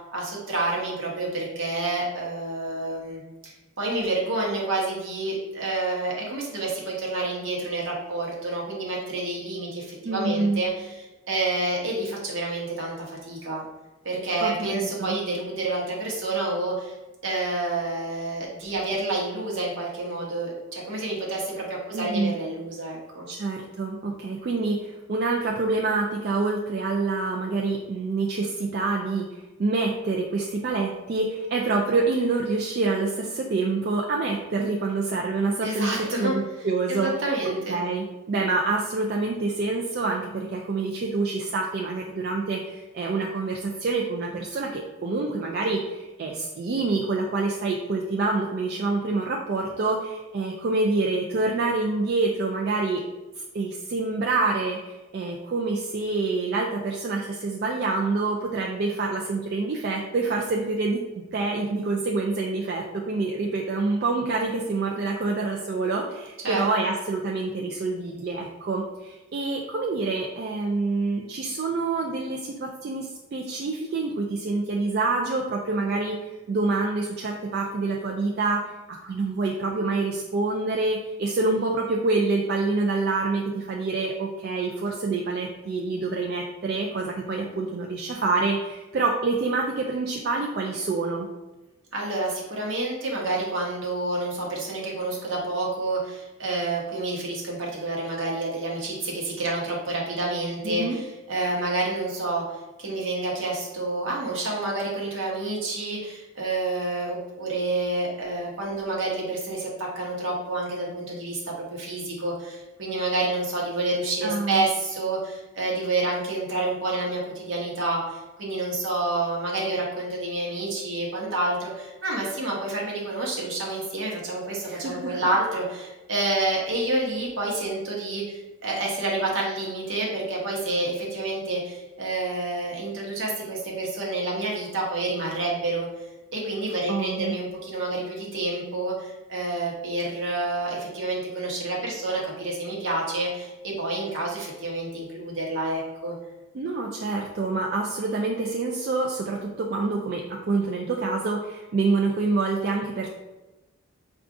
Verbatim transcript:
a sottrarmi proprio perché, uhm, poi mi vergogno quasi di ehm, è come se dovessi poi tornare indietro nel rapporto, no, quindi mettere dei limiti Mh-mh. effettivamente, ehm, e lì faccio veramente tanta fatica, perché penso Capito. poi di deludere l'altra persona o, ehm, di averla illusa in qualche modo, cioè come se mi potesse proprio accusare di Mh-mh. averla illusa, ecco. Certo, okay. Quindi un'altra problematica oltre alla magari, mhmm, necessità di mettere questi paletti è proprio il non riuscire allo stesso tempo a metterli quando serve, una sorta di cerchio Esatto, vizioso. esattamente. Okay. Beh, ma ha assolutamente senso, anche perché come dici tu ci sta che magari durante, ehm, una conversazione con una persona che comunque magari, ehm, stimi, con la quale stai coltivando, come dicevamo prima, un rapporto, ehm, come dire, tornare indietro magari s e sembrare, ehm, come se l'altra persona stesse sbagliando, potrebbe farla sentire in difetto e far sentire di te di conseguenza in difetto. Quindi ripeto, è un po' un cane che si morde la coda da solo, però è Certo. assolutamente risolvibile, ecco. E come dire, ehm, ci sono delle situazioni specifiche in cui ti senti a disagio, proprio magari domande su certe parti della tua vita a cui non vuoi proprio mai rispondere e sono un po' proprio quelle il pallino d'allarme che ti fa dire: "Okay, forse dei paletti li dovrei mettere", cosa che poi appunto non riesci a fare, però le tematiche principali quali sono? Allora, sicuramente magari quando, non so, persone che conosco da poco, ehm, qui mi riferisco in particolare magari a delle amicizie che si creano troppo rapidamente, Mh-mh. ehm, magari non so, che mi venga chiesto: "Ah, ma usciamo magari con i tuoi amici?" Ehm, oppure, ehm, quando magari le persone si attaccano troppo anche dal punto di vista proprio fisico, quindi magari, non so, di voler uscire Ah. spesso, ehm, di voler anche entrare un po' nella mia quotidianità. Quindi non so, magari io racconto dei miei amici e quant'altro: "Ah, ma sì, ma puoi farmeli conoscere, usciamo insieme, facciamo questo, facciamo quell'altro." Ehm, e io lì poi sento di, e essere arrivata al limite, perché poi se effettivamente, ehm, introducessi queste persone nella mia vita poi rimarrebbero. E quindi vorrei Ovvio. prendermi un pochino magari più di tempo, ehm, per effettivamente conoscere la persona, capire se mi piace e poi in caso effettivamente includerla, ecco. No, certo, ma ha assolutamente senso, soprattutto quando, come appunto nel tuo caso, vengono coinvolte anche per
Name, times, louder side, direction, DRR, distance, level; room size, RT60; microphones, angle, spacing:
voice 1, 0.1-13.6 14.0-16.9 17.2-23.2 35.6-36.3 36.9-37.8 66.4-66.9 91.9-102.4 102.8-135.9 136.3-146.2, right 2 dB, 70° right, -3 dB, 0.9 m, -28 dB
voice 2, 10.0-10.6 14.4-15.2 21.9-22.3 23.3-29.3 29.6-37.1 37.4-53.0 53.5-76.2 76.5-78.6 78.9-91.3 100.6-101.0 114.2-114.6 124.7-125.3 136.9-137.3 146.5-153.1, right 3 dB, 50° right, -1 dB, 0.3 m, -27 dB
4.6 x 2.4 x 2.5 m, 1.1 s
head